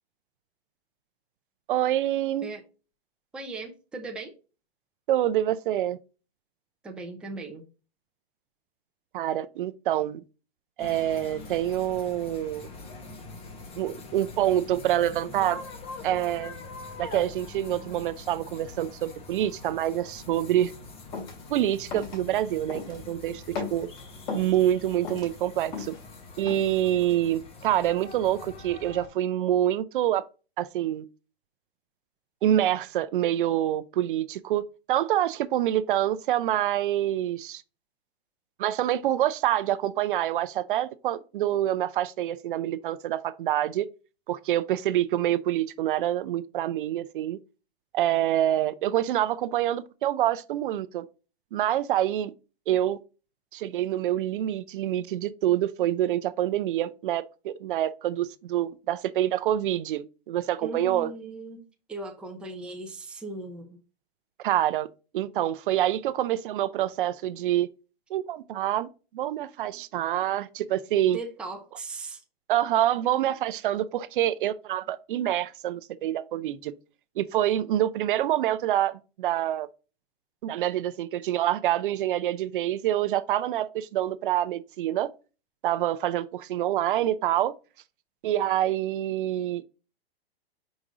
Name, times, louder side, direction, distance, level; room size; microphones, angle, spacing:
voice 1, 1.7-2.5 5.1-6.0 9.1-10.2 10.8-12.7 13.8-15.6 16.0-16.5 17.0-20.7 21.5-23.4 23.7-23.9 24.3-25.9 26.4-30.2 30.6-31.0 32.4-34.6 34.9-37.6 38.6-43.9 44.3-47.4 47.9-51.0 51.5-52.3 52.7-53.0 53.5-61.1 64.4-64.9 65.1-67.7 68.1-68.9 69.1-71.2 72.5-76.7 77.2-79.7 80.4-85.1 85.6-87.5 88.2-89.6, right 12 dB, 55° right, 0.5 m, -26 dB
voice 2, 3.3-4.3 6.8-7.6 60.6-61.6 61.9-63.8 71.1-72.2, right 3 dB, 5° right, 0.5 m, -38 dB
sound 1, 10.8-29.1, left 3 dB, 20° left, 1.0 m, -44 dB
sound 2, 21.1-21.4 21.9-22.2 22.7-23.1 23.4-24.6 25.0-26.0 26.5-26.8, left 4 dB, 40° left, 3.1 m, -36 dB
5.2 x 4.9 x 3.7 m
hypercardioid pair, 145°, 31 cm